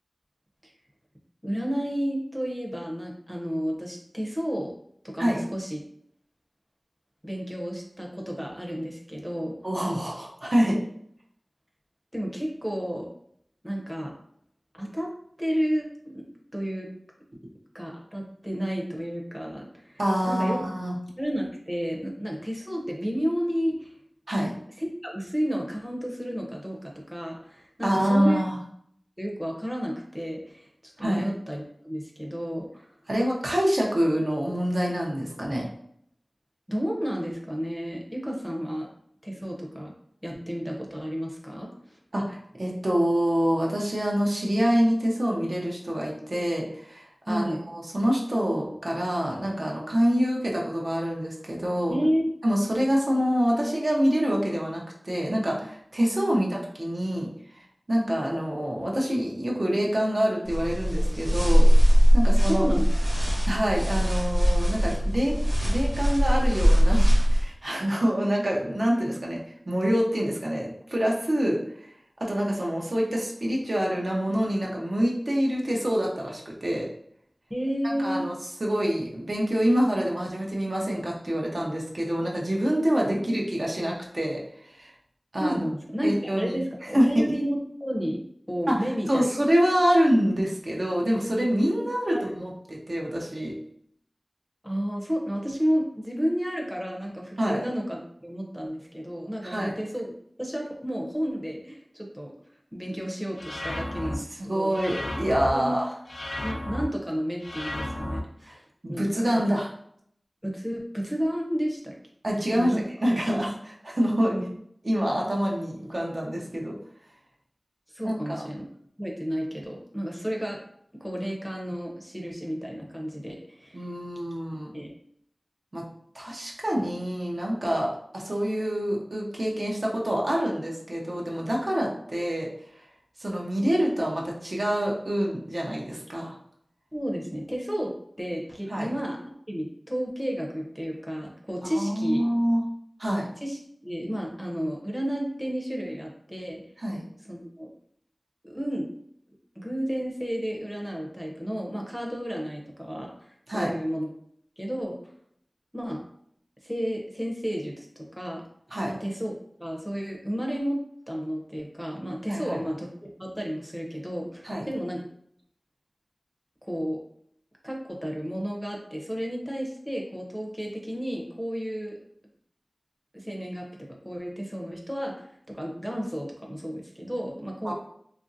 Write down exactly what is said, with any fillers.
占いといえば、な、あの、私、手相とかはい。も少し勉強したことがあるんですけど、おお、はい。でも結構、なんか、当たってるというか、当たってないというか、なんかよくわあからなくて、な、なんか手相って微妙にあ、はい。線が薄いのはカウントするのかどうかとか、なんかそういうあのよくわからなくて、ちょっとあ、はい。迷ったりしたんですけど、あれは解釈の問題なんですかね。どうなんですかね。ゆかさんは手相とかやってみたことありますか？あ、えっと、私、あの、知り合いに手相を見れる人がいて、あはい。の、その人から、なんか、あの、勧誘を受けたことがあるんですけど、えー、でもそれがその、私が見れるわけではなくて、なんか、手相を見たときに、なんか、あの、私、よく霊感があるって言われるんですけど、なんかその、そうなんです。はい、あのーなんか霊、霊感があるような、あのーなんか、なんていうんですかね、模様っていうんですかね、プラス、あとなんかその、そういったスピリチュアルなものになんか向いている手相だったらしくて、えー、なんかあの、すごい、勉強今からでも始めてみませんかって言われたんですけど、なんか自分ではできる気がしなくて、あの、そうなんですか。なんか勉強に。あれですか、親指のところにこうあ、そう、目みたいそれはあるんですけど、でもそれみんなあるな。と思ってて、私。ああ、そう、私も自分にあるからなんか普はい。通なのかなって思ったんですけど、なんかあはい。の手相、私はもう本でちょっと勉強しようとしただけなんですすけど、ごい。いやそれもー、な、なんとかの目っていうんですよね。に仏眼だ。仏、仏眼でしたっけ？あ、違いましたっけ？なんか、あの、今頭に浮かんだんですけど、そうなんか、かもしれない。覚えてないけど、なんかそれがこう霊感の印みたいな感じで、うーん、え、まあ、確かになんか、あ、そういう経験したことはあるんですけど、でもだからって、その見れるとはまた違うんじゃないですか。そうですね。手相ってき、はい。まあ、ある意味統計学っていうか、こうあ知識、あ、はい。知識で、まあ、あの、占いってに種類あって、はい。その、運、偶然性で占うタイプの、まあ、カード占いとかはそうはい。いうものけど、まあ、せ占星術とか、まあ、はい。手相とか、そういう生まれ持ったものっていうか、まあ、手はい。はい。相はまあ時々変わったりもするけど、はい。でもなんかこう、確固たるものがあって、それに対してこう統計的にこういう生年月日とか、こういう手相の人は、とか元祖とかもそうですけど、まあ、こう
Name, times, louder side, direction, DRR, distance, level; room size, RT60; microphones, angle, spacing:
voice 1, 1.4-4.7 5.0-5.8 7.2-9.5 12.1-13.1 13.6-14.1 14.7-15.1 15.4-16.2 16.5-16.9 17.7-20.0 20.3-20.6 21.2-23.9 24.8-28.4 29.2-32.9 36.7-38.9 39.2-39.9 40.2-42.0 47.3-47.6 51.9-52.3 56.3-56.6 62.2-62.8 77.5-78.2 85.4-88.2 88.5-89.2 92.1-92.4 94.6-100.1 100.4-102.3 102.7-104.3 104.5-104.8 105.5-105.7 106.4-109.4 110.4-112.0 112.5-112.8 114.3-114.5 117.9-118.6 119.0-120.6 121.0-123.9 124.7-124.9 136.9-137.9 138.2-139.2 139.5-142.2 143.4-143.6 143.8-146.6 147.3-147.7 148.4-148.9 149.6-154.1 154.6-154.9 155.7-156.0 156.6-158.4 158.9-159.3 159.6-160.8 161.1-165.1 166.6-167.0 167.6-171.9 173.1-177.7, equal, ahead, -1 dB, 0.6 m, -31 dB
voice 2, 9.6-10.8 20.0-20.9 24.3-24.5 27.8-28.6 31.0-31.2 33.1-35.7 42.1-52.0 52.4-61.7 62.1-62.8 63.4-65.4 65.6-69.4 69.7-71.9 72.2-76.9 77.8-78.3 78.6-84.9 85.3-85.7 86.0-86.6 86.9-87.3 88.7-93.5 97.4-97.6 99.4-99.7 103.6-105.9 108.4-108.6 108.8-109.7 112.2-112.7 113.0-114.3 114.8-116.8 118.0-118.5 123.7-124.8 125.7-125.9 126.1-132.5 133.2-136.4 138.7-138.9 141.7-142.6 143.0-143.3 146.8-147.0 153.5-153.7 158.7-158.9 162.3-162.6 164.4-164.6 177.6-177.7, equal, 65° right, -2 dB, 0.6 m, -26 dB
sound 1, 60.5-67.4, equal, 85° right, 1.2 m, -20 dB
sound 2, 103.4-104.2 104.7-105.5 106.1-106.8 107.4-108.2, left 1 dB, 85° left, 0.3 m, -33 dB
2.9 x 2.5 x 2.5 m, 0.68 s
wide cardioid pair, 55°, 0 cm